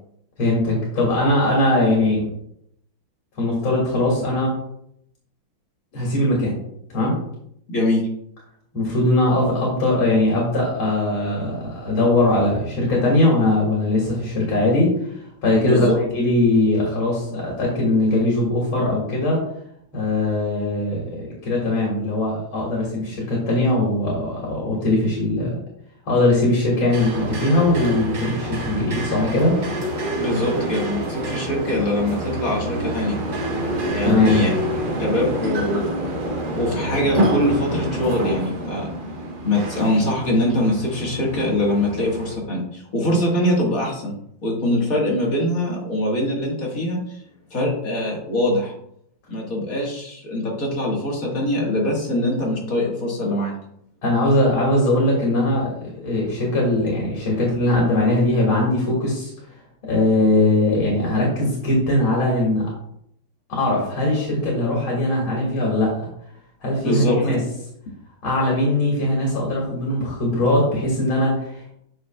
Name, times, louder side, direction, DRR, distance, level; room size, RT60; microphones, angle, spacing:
voice 1, 0.4-2.3 3.4-4.5 5.9-6.6 6.9-7.2 8.7-19.4 19.9-25.6 26.1-29.6 34.0-34.4 54.0-59.3 59.8-62.7 63.5-65.9 66.6-67.4 68.2-71.7, left 1 dB, 80° left, -4 dB, 2.6 m, -20 dB
voice 2, 7.7-8.1 15.6-16.0 30.1-33.2 33.9-34.5 35.0-35.9 36.5-38.9 39.4-44.1 44.4-47.2 47.5-48.7 49.3-53.5 66.8-67.4, left 1 dB, 45° left, -2 dB, 1.8 m, -23 dB
sound 1, 26.9-42.4, right 1 dB, 50° right, 0.6 m, -27 dB
8.1 x 6.2 x 2.2 m, 0.72 s
omnidirectional pair, 2.2 m